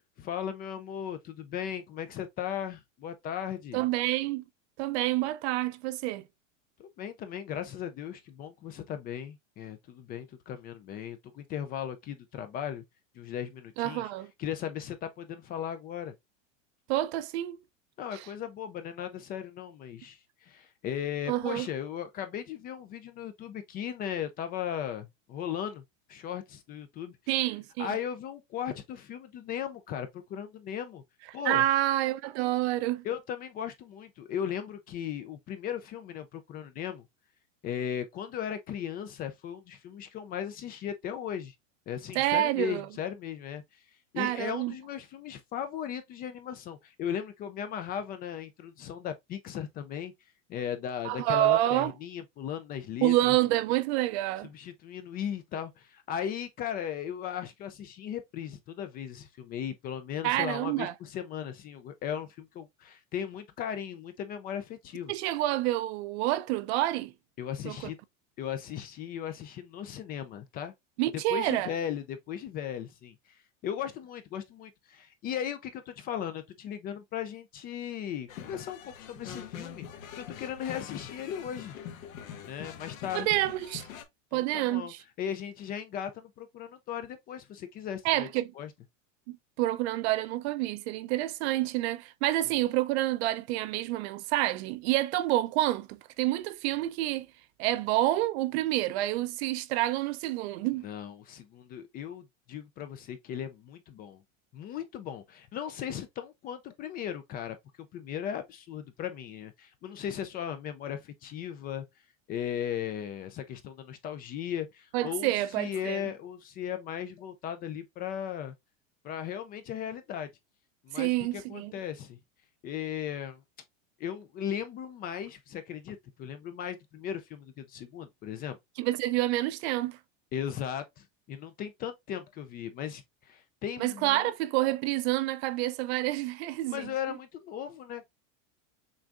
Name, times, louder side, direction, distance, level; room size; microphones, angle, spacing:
voice 1, 0.2-3.8 6.8-12.8 13.1-14.1 14.4-16.1 18.0-25.8 26.1-27.2 27.8-31.0 31.3-31.6 33.0-37.0 37.6-41.5 41.9-43.8 44.1-50.1 50.5-53.3 54.4-65.1 67.4-68.0 68.4-70.7 71.3-79.8 80.1-81.7 82.4-83.3 84.3-88.3 88.6-88.7 100.8-104.2 104.5-107.6 107.9-111.8 112.3-118.5 119.0-120.3 120.8-122.2 122.6-123.4 124.0-128.6 130.3-134.3 136.7-138.1, left 9 dB, 25° left, 0.4 m, -37 dB
voice 2, 3.7-4.4 4.8-6.3 13.8-14.3 16.9-17.6 18.1-18.2 21.3-21.7 27.3-27.9 31.4-33.0 42.1-42.9 44.2-44.7 51.0-51.9 53.0-54.5 60.2-60.9 65.1-67.1 67.6-67.8 71.0-71.7 83.1-83.8 84.3-85.0 88.0-88.5 89.3-97.3 97.6-100.9 114.9-116.0 120.9-121.7 128.8-130.0 133.8-136.9, right 15 dB, 55° right, 0.6 m, -28 dB
sound 1, 78.3-84.0, left 8 dB, 85° left, 1.4 m, -43 dB
6.1 x 3.5 x 2.5 m
supercardioid pair, 140°, 39 cm